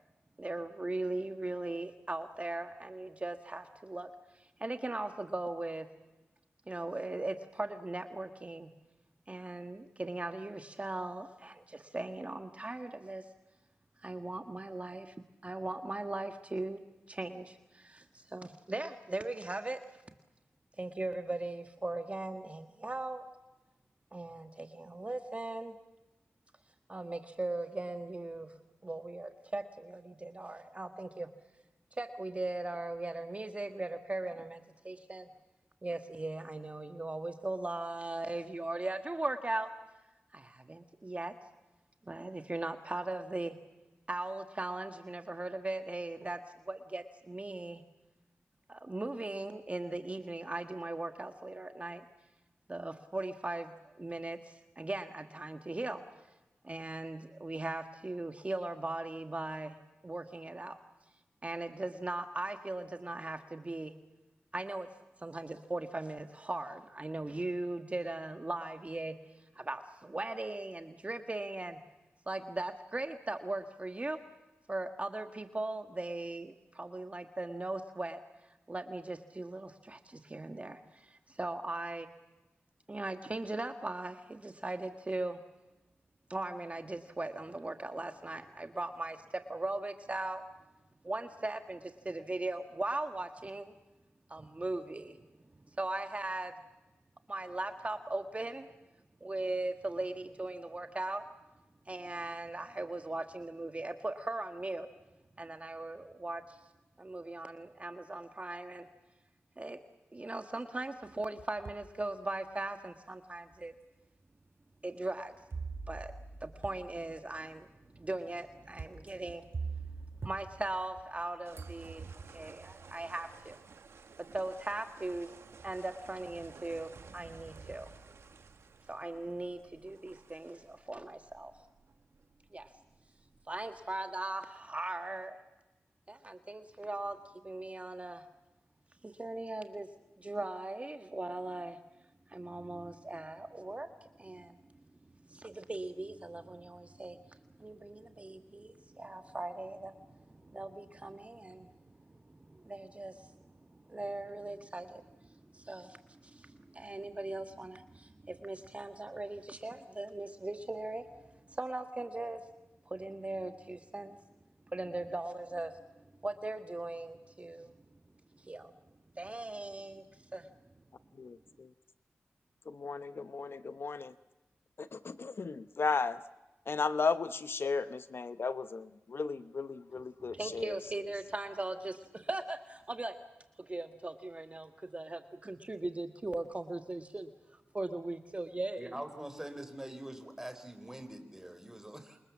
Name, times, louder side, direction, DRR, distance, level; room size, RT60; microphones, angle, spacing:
voice 1, 0.4-4.1 4.3-5.9 6.7-8.7 9.3-13.2 14.0-15.1 15.4-16.8 17.1-19.8 20.8-23.3 24.1-25.7 26.9-28.5 28.8-31.3 31.9-35.3 35.8-39.7 40.3-41.3 42.0-43.6 44.1-46.4 46.6-47.8 48.7-52.0 52.7-56.0 56.6-59.8 60.0-60.8 61.4-63.9 64.5-64.9 65.2-69.2 69.5-71.8 72.3-74.2 74.7-82.1 82.9-85.4 86.3-90.4 91.0-93.7 94.3-95.2 95.7-96.5 97.3-98.7 99.2-101.2 101.9-104.9 105.4-106.6 107.0-108.9 109.6-109.8 110.1-113.7 114.8-115.4 115.9-116.1 116.4-117.7 117.9-119.5 120.2-123.6 124.3-125.3 125.6-127.9 128.9-131.5 132.5-132.7 133.5-135.4 136.1-137.2 137.4-138.2 139.0-139.9 140.2-141.8 142.3-143.9 144.2-144.6 145.3-161.1 161.5-162.4 162.8-164.1 164.7-165.8 166.2-167.7 168.4-168.7 169.1-170.5 180.2-183.2 183.6-188.9, right 2 dB, 30° right, 8 dB, 1.5 m, -39 dB
sound 1, 111.0-111.9 112.5-112.6 113.5-113.6 115.5-121.2 121.5-122.6 123.7-123.8 124.3-124.8 125.1-125.9 126.3-128.7, right 4 dB, 65° right, 2.1 m, -45 dB
sound 2, 121.4-134.0, right 5 dB, 80° right, 1.4 m, -55 dB
voice 2, 171.2-171.7 172.7-174.1 174.8-176.2 176.7-180.8, left 4 dB, 65° left, 13 dB, 0.8 m, -35 dB
voice 3, 188.8-192.2, right 1 dB, 10° right, 8 dB, 4.0 m, -44 dB
28.0 x 26.5 x 7.2 m, 1.1 s
cardioid pair, 65°, 4 cm